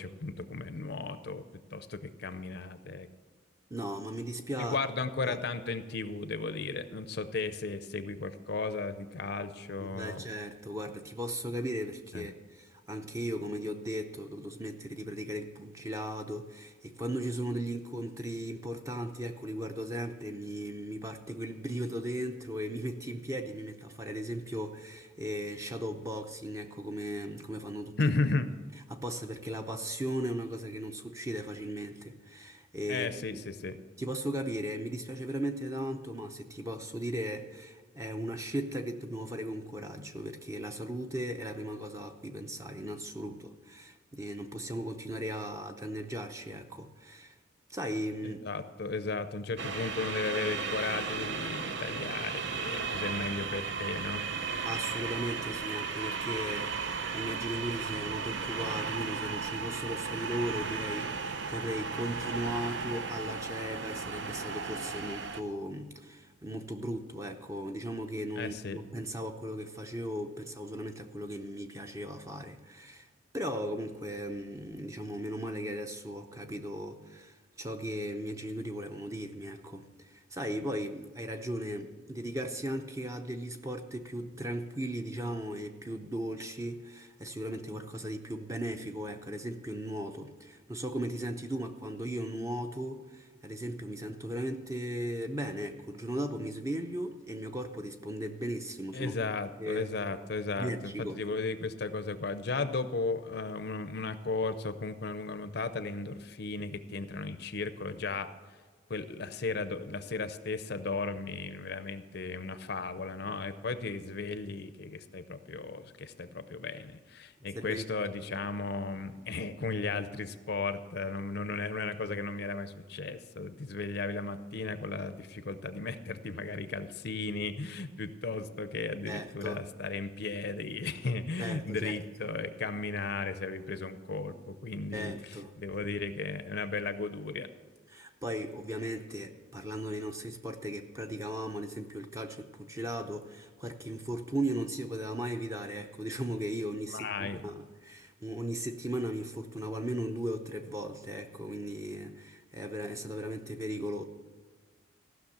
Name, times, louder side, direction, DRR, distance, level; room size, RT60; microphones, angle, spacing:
voice 1, 0.0-1.4 1.7-3.1 4.6-10.2 12.1-12.3 28.0-28.5 32.9-33.8 48.2-54.2 68.4-68.8 98.9-108.3 108.9-137.5 146.9-147.4, left 3 dB, 55° left, 12 dB, 0.6 m, -35 dB
voice 2, 3.7-4.8 5.3-5.4 9.8-28.1 28.9-33.1 34.0-47.3 47.7-48.4 54.6-73.1 73.3-99.2 99.6-99.9 100.6-101.2 117.5-117.8 129.0-129.6 131.4-132.0 134.9-135.5 137.9-154.0, equal, 15° right, 6 dB, 0.6 m, -37 dB
Distant Passenger Jet Landing, 49.6-65.4, right 5 dB, 65° right, 0.7 m, -35 dB
15.0 x 6.1 x 7.1 m, 1.5 s
head